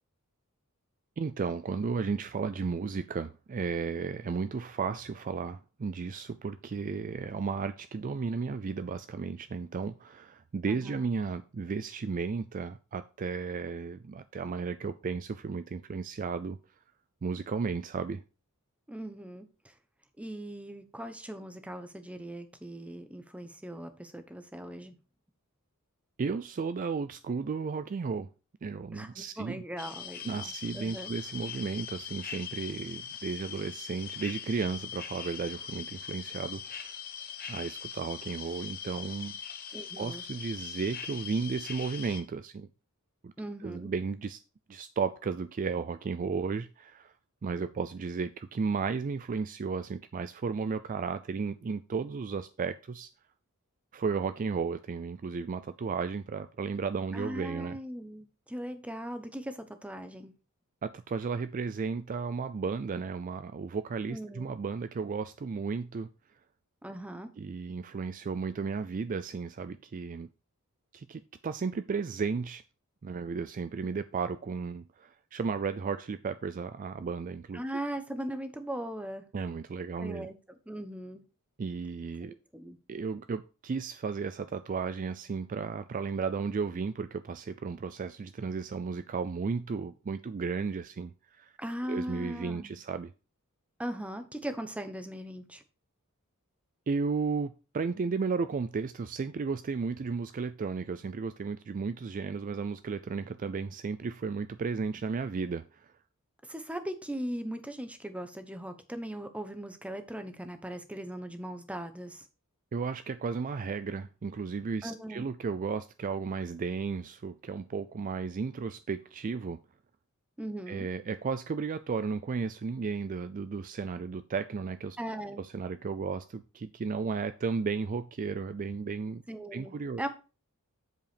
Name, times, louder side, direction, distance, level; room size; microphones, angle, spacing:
voice 1, 1.2-16.6 17.2-18.2 26.2-28.3 28.6-29.6 30.2-37.0 37.5-39.4 40.0-42.7 43.2-43.3 43.6-44.4 44.7-47.1 47.4-53.1 53.9-57.8 60.8-66.1 67.4-70.3 70.9-72.6 73.0-77.6 79.3-80.3 81.6-82.3 82.9-91.1 91.4-91.6 91.9-93.1 96.9-105.9 112.7-119.6 120.7-125.0 125.4-129.2 129.5-130.0, right 5 dB, 35° right, 0.4 m, -34 dB
voice 2, 10.7-11.1 18.9-19.7 20.2-24.9 28.9-31.1 39.7-40.2 43.4-43.9 57.1-60.3 64.1-64.5 66.8-67.3 77.5-79.2 80.0-80.3 80.7-81.2 82.2-82.8 91.6-92.8 93.8-95.6 106.5-112.3 114.8-115.3 120.4-120.9 125.0-125.4 129.3-130.1, right 1 dB, 5° right, 0.9 m, -39 dB
sound 1, 29.8-42.2, left 8 dB, 45° left, 1.1 m, -41 dB
7.9 x 4.8 x 5.1 m
head